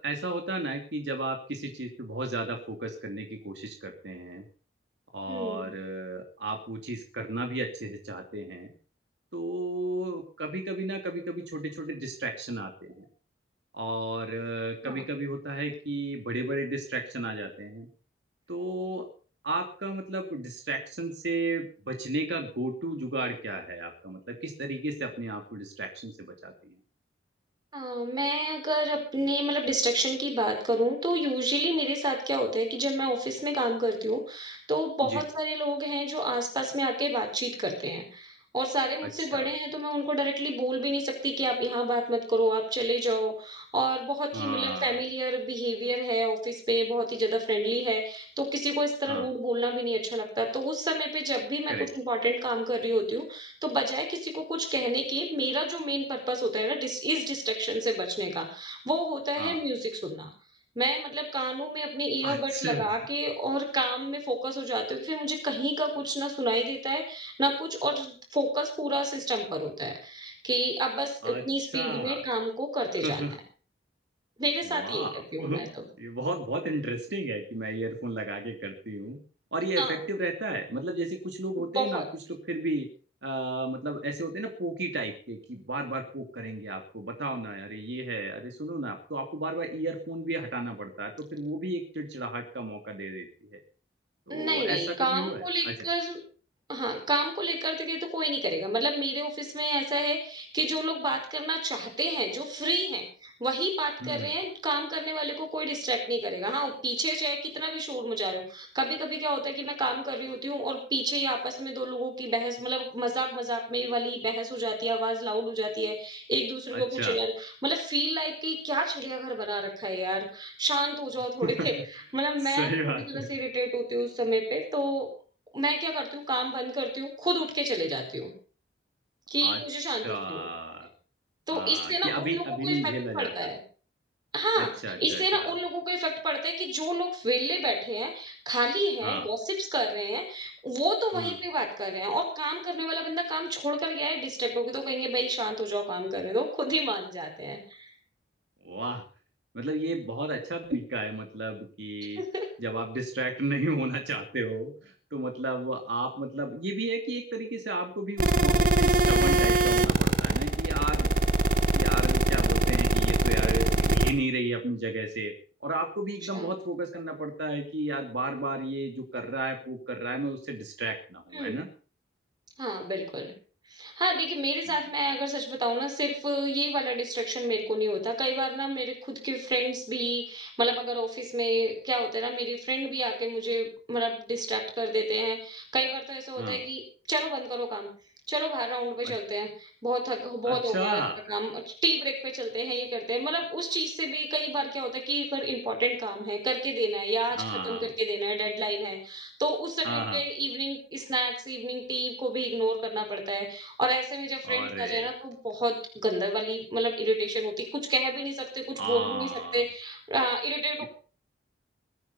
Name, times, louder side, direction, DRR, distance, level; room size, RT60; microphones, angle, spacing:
voice 1, 0.0-4.4 5.1-8.7 9.3-13.1 13.7-17.9 18.5-19.0 19.4-26.5 35.1-35.2 39.3-39.5 44.3-45.0 49.1-49.2 51.7-51.9 59.4-59.6 62.2-62.9 71.2-71.4 71.7-72.2 73.0-73.4 74.7-75.6 76.0-79.2 79.5-82.0 82.5-82.9 83.2-93.6 94.3-95.7 104.0-104.3 116.7-117.1 121.4-121.7 122.5-123.3 129.4-130.9 131.5-133.3 134.6-135.5 139.0-139.3 141.1-141.3 148.6-149.0 149.5-152.2 152.6-161.1 161.7-165.3 165.6-171.7 186.4-186.6 189.0-189.1 190.4-191.2 197.3-197.9 199.8-200.2 204.4-205.1 208.8-209.6, right 2 dB, 80° right, 4 dB, 2.8 m, -33 dB
voice 2, 5.3-5.7 14.8-15.0 27.7-60.3 60.7-73.3 74.4-75.8 79.8-80.0 81.7-82.0 94.3-96.2 96.7-125.1 125.5-128.3 129.3-130.5 131.5-133.6 134.3-147.9 152.2-152.5 166.3-166.5 171.3-171.6 172.6-173.3 173.7-186.8 187.1-187.9 188.3-210.9, right 1 dB, 25° right, 4 dB, 4.6 m, -30 dB
sound 1, 158.2-164.1, right 2 dB, 50° right, 1.5 m, -23 dB
23.0 x 9.4 x 5.5 m, 0.40 s
head